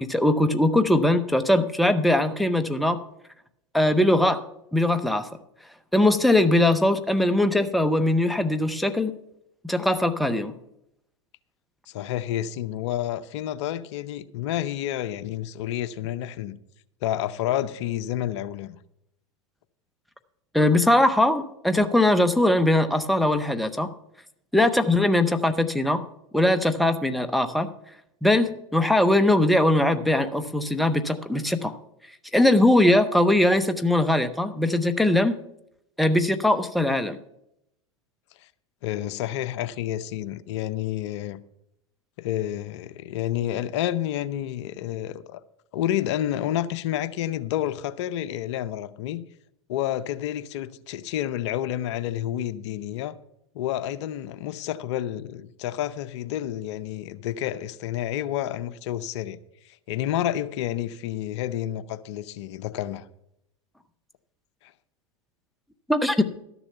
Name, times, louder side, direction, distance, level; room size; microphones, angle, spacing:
voice 1, 0.0-3.0 3.7-4.4 4.7-5.3 5.9-9.1 9.6-10.5 20.5-23.9 24.5-26.0 26.3-27.7 28.2-31.7 32.3-35.3 36.0-37.2 65.9-66.2, left 1 dB, ahead, 0.6 m, -21 dB
voice 2, 11.9-16.6 17.0-18.8 38.4-38.5 38.8-41.4 42.2-45.4 45.7-49.2 49.7-53.1 53.5-59.4 59.6-63.1 64.6-64.7, left 12 dB, 60° left, 0.7 m, -29 dB
12.5 x 7.0 x 5.7 m
hypercardioid pair, 95°, 17 cm